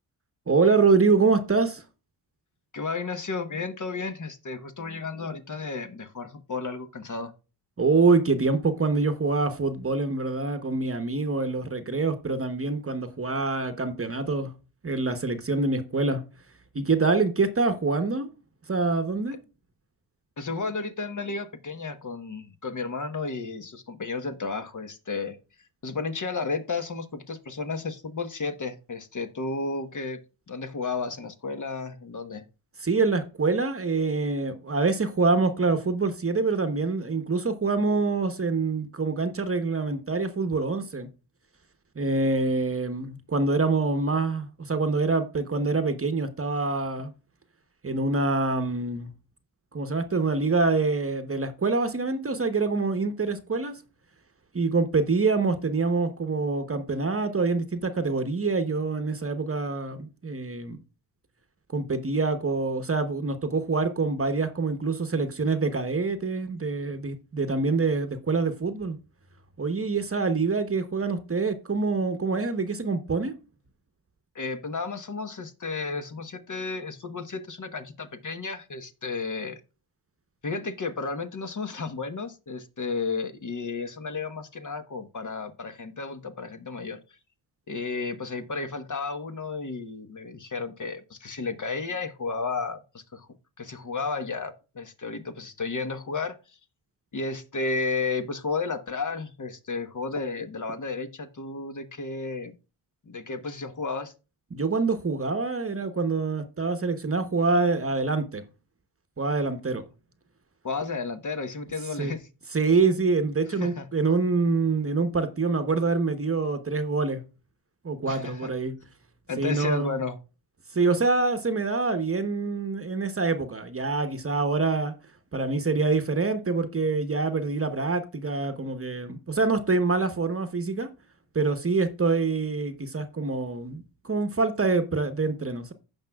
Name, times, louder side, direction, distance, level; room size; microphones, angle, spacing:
voice 1, 0.5-1.8 7.8-14.5 14.8-16.2 16.7-18.3 18.7-19.4 32.8-41.1 41.9-47.1 47.8-49.1 49.7-53.8 54.5-60.8 61.7-69.0 69.6-73.3 104.5-108.4 109.2-109.8 112.0-112.1 112.5-117.2 117.8-118.7 119.4-120.0 120.7-124.9 125.3-130.9 131.3-135.7, right 3 dB, 30° right, 1.0 m, -25 dB
voice 2, 2.7-7.3 20.4-25.4 25.8-30.2 30.5-32.4 74.3-79.6 80.4-87.0 87.7-93.3 93.6-96.4 97.1-102.5 103.0-104.1 110.6-112.3 113.6-113.9 118.1-118.5 119.3-120.2, left 4 dB, 40° left, 1.2 m, -33 dB
15.5 x 5.4 x 2.3 m
cardioid pair, 70°, 49 cm